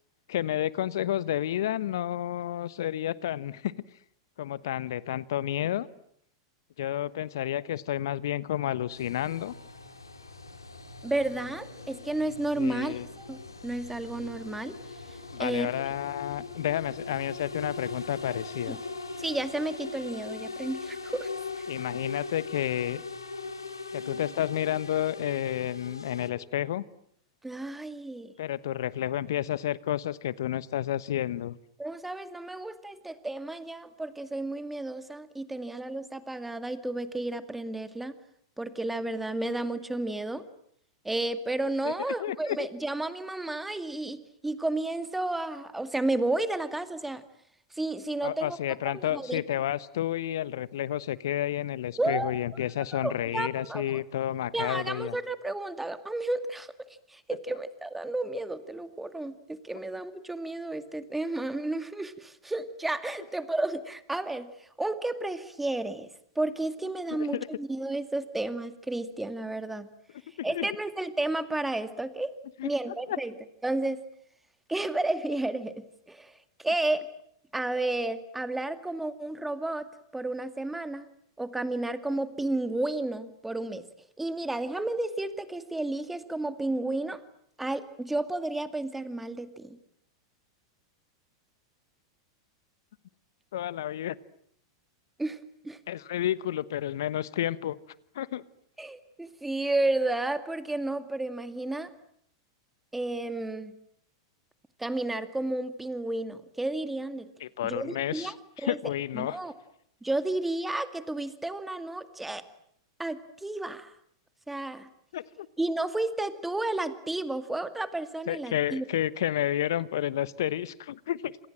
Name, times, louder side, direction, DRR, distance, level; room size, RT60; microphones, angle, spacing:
voice 1, 0.3-3.7 4.4-5.9 6.8-9.5 12.6-13.1 15.3-18.8 21.7-23.0 23.9-26.8 28.4-31.6 41.8-41.9 42.2-42.7 48.2-55.2 67.1-67.5 70.4-70.8 72.6-72.7 73.1-73.2 93.5-94.2 95.9-97.8 98.1-98.4 107.4-109.4 115.1-115.5 118.3-121.4, left 12 dB, 65° left, 19 dB, 1.1 m, -31 dB
sound 1, 8.9-26.3, left 3 dB, 90° left, 3.2 m, -40 dB
voice 2, 11.0-14.8 15.1-15.7 18.7-18.8 19.2-21.3 27.4-28.3 31.8-38.2 38.6-40.4 41.0-47.2 47.7-48.6 48.9-49.4 52.0-52.4 52.9-54.0 54.5-56.7 57.1-64.5 64.8-66.1 66.4-69.9 70.4-72.3 72.6-73.3 73.6-74.0 74.7-77.1 77.5-79.9 80.1-81.0 81.4-83.8 84.2-87.2 87.6-89.8 95.2-95.4 95.6-95.8 98.8-101.9 102.9-103.7 104.8-107.3 107.6-108.3 108.6-108.8 109.1-109.5 110.0-112.4 113.0-113.9 114.5-114.9 115.6-118.8, right 2 dB, 5° right, 10 dB, 2.3 m, -32 dB
28.0 x 27.5 x 7.6 m, 0.69 s
figure-of-eight pair, 95°, 2 cm